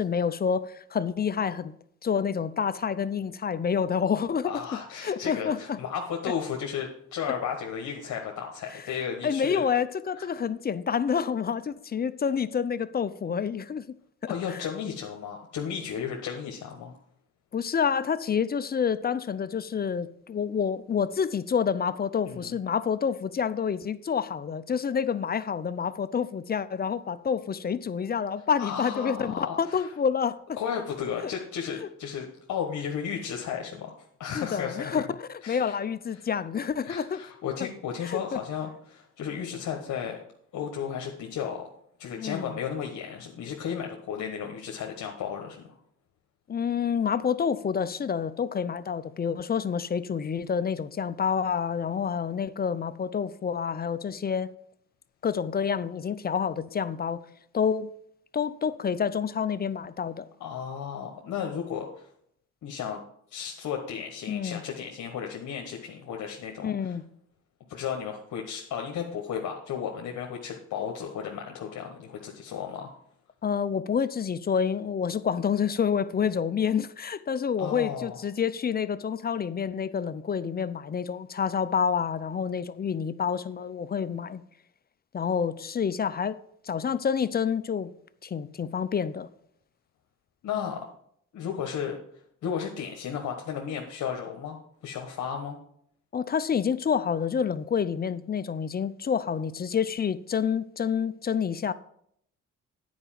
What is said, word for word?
没有说很厉害，很做那种大菜跟硬菜，没有的哦。啊，这个麻婆豆腐就是正儿八经的硬菜和大菜，这个哎，没有一吃。哎，这个这个很简单的好吗？就其实蒸一蒸那个豆腐而已。哦，要蒸一蒸吗？就秘诀就是蒸一下吗？不是啊，它其实就是单纯的就是我我我自己做的麻婆豆腐是嗯，麻婆豆腐酱都已经做好了，就是那个买好的麻婆豆腐酱，然后把豆腐水煮一下，然后拌一拌就变成麻啊，婆豆腐了。怪不得，这就是就是奥秘，就是预制菜是吗？是的，没有啦，预制酱。我听我听说好像就是预制菜在欧洲还是比较就是监管没有嗯。那么严，是你是可以买到国内那种预制菜的酱包的，是吗？嗯，麻婆豆腐的是的，都可以买到的。比如说什么水煮鱼的那种酱包啊，然后还有那个麻婆豆腐啊，还有这些各种各样已经调好的酱包，都都都可以在中超那边买到的。哦，那如果你想吃做点心，想吃嗯点心或者是面制品，或者是那种，嗯。我不知道你们会不会吃，哦，应该不会吧？就我们那边会吃包子或者馒头这样的，你会自己做吗？呃，我不会自己做，因为我是广东人，所以我也不会揉面。但是我会就直哦，接去那个中超里面那个冷柜里面买那种叉烧包啊，然后那种芋泥包什么，我会买，然后试一下，还早上蒸一蒸就挺挺方便的。那如果是如果是点心的话，它那个面不需要揉吗？不需要发吗？哦，它是已经做好的，就冷柜里面那种已经做好，你直接去蒸蒸蒸一下。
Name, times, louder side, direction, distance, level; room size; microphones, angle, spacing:
voice 1, 0.0-1.7 2.0-4.5 5.0-5.8 9.2-14.0 14.2-14.6 17.5-30.4 31.2-31.3 34.3-37.2 38.0-38.4 42.2-42.6 46.5-54.5 55.2-57.2 57.5-57.9 58.3-60.3 64.3-64.6 66.6-67.0 73.4-84.4 85.1-86.4 86.6-87.9 88.2-89.3 96.1-101.7, left 7 dB, 30° left, 0.6 m, -28 dB
voice 2, 4.4-9.6 10.2-10.3 14.3-17.0 22.3-22.6 28.6-29.9 30.6-35.1 35.4-35.8 36.1-36.3 36.8-40.2 40.5-41.7 42.0-45.8 60.4-62.1 62.6-63.0 63.3-67.0 67.7-73.0 77.6-78.2 90.4-90.9 91.3-92.0 92.4-95.6, left 7 dB, 75° left, 1.3 m, -34 dB
9.5 x 5.0 x 7.5 m
cardioid pair, 90°, 30 cm